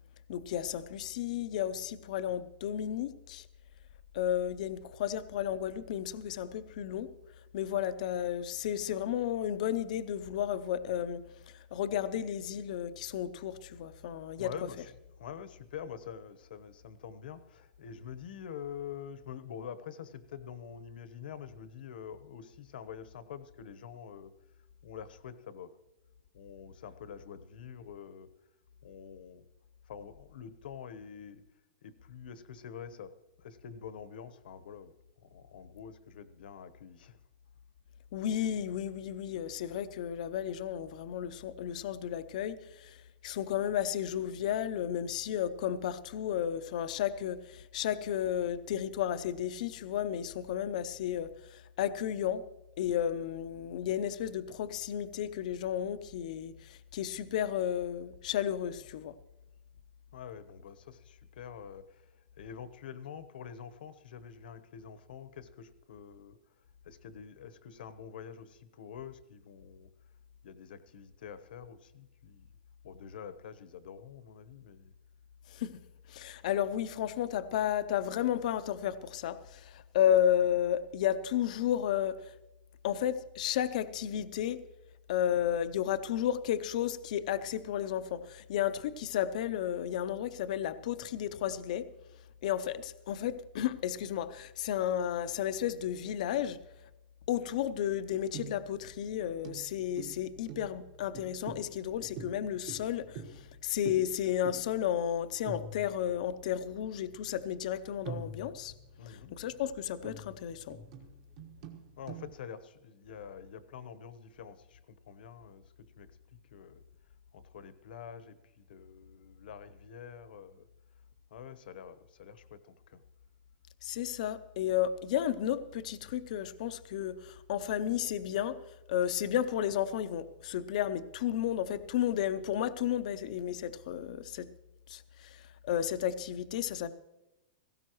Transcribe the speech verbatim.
Donc il y a Sainte-Lucie, il y a aussi pour aller en Dominique, euh, il y a une croisière pour aller en Guadeloupe, mais il me semble que c'est un peu plus long. Mais voilà, c'est c'est vraiment une bonne idée de vouloir euh, regarder les îles qui sont autour, tu vois. Enfin, il y a de Ouais, quoi bah, faire. su- ouais, ouais, super, bah, ça, ça, ça me tente bien. Et je me dis, euh, je me- bon, après ça c'est peut-être dans mon imaginaire, mais je me dis euh, aussi c'est un voyage sympa parce que les gens euh, ont l'air chouettes là-bas. On- C'est un peu la joie de vivre. euh, on, enfin, on- le temps est, est plus. Est-ce que c'est vrai ça? Est-ce qu'il y a une bonne ambiance? Enfin voilà. En, en gros, est-ce que je vais être bien accueilli? Oui, oui, oui, oui, euh, c'est vrai que là-bas, les gens ont vraiment le, son- le sens de l'accueil. Ils sont quand même assez joviales, euh, même si, euh, comme partout, euh, enfin, chaque, euh, chaque euh, territoire a ses défis, tu vois, mais ils sont quand même assez euh, accueillants. Et euh, il y a une espèce de proximité que les gens ont qui est, qui est super euh, chaleureuse, tu vois. Ouais, ouais, bon bah ça c'est super. euh. Et éventuellement pour les enfants, si jamais je viens avec les enfants, qu'est-ce que je peux. Est-ce qu'il y a des... Est-ce que c'est un bon voyage aussi pour eux? Est-ce qu'ils vont. Il y a des activités à faire aussi qui... Bon déjà la plage ils adoreront à mon avis, mais. Alors oui, franchement, t'as pas, t'as vraiment pas à t'en faire pour ça. Euh, Il y a toujours, euh, en fait, chaque activité, euh, il y aura toujours quelque chose qui est axé pour les enfants. Il y a un truc qui s'appelle, euh, il y a un endroit qui s'appelle la poterie des Trois Îlets. Et en fait, en fait, excuse-moi, c'est un, c'est un espèce de village autour de, des métiers de la poterie. euh, c'est, c'est hyper intéressant. Et ce qui est drôle, c'est que même le sol, c'est, c'est un sol en, tu sais, en terre, euh, en terre rouge et tout. Ça te met directement dans l'ambiance. Mhm. Donc ça, je pense que ça peut être intéressant. Ouais, en fait ça a l'air. su- Il y a, il y a plein d'ambiances différentes, si je comprends bien euh, ce que tu m'expliques euh, entre les plages et puis de, la rivière. euh. Ah ouais, ça a l'air, ça a l'air chouette en tout cas. C'est ça. Et euh, il y a un autre petit truc, euh, je pense que en famille c'est bien. Euh, c'est bien pour les enfants, ils vont se plaire, mais tout le monde, en fait, tout le monde aime. Pour moi, tout le monde va aimer cette, euh, cette, euh, cette activité. Ça s'appelle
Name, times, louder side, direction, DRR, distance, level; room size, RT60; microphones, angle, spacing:
voice 1, 0.3-3.4 4.1-7.1 7.5-11.2 11.7-14.5 38.1-43.0 43.2-52.4 52.8-59.1 75.5-75.8 76.1-82.2 82.8-84.6 85.1-91.9 92.4-96.6 97.3-103.2 103.6-108.7 109.1-110.8 123.8-128.6 128.9-134.5 134.9-136.9, left 10 dB, 45° left, 13 dB, 0.6 m, -33 dB
voice 2, 14.4-14.9 15.2-24.3 24.8-25.7 26.3-28.3 28.8-29.5 29.9-31.4 31.8-33.1 33.4-34.9 35.2-37.2 60.1-69.9 70.4-72.5 72.8-74.9 109.0-109.4 112.0-115.6 116.0-116.1 116.5-116.8 117.3-120.7 121.3-123.0, left 8 dB, 65° left, 12 dB, 1.0 m, -46 dB
sound 1, 98.3-98.8 99.1-99.2 99.4-103.5 103.9-104.2 104.5-104.7 105.0-105.1 105.5-106.3 107.1-107.2 108.0-109.0 109.4-112.3, right 5 dB, 35° right, 1.4 m, -45 dB
18.0 x 16.0 x 3.1 m, 0.96 s
supercardioid pair, 175°, 5 cm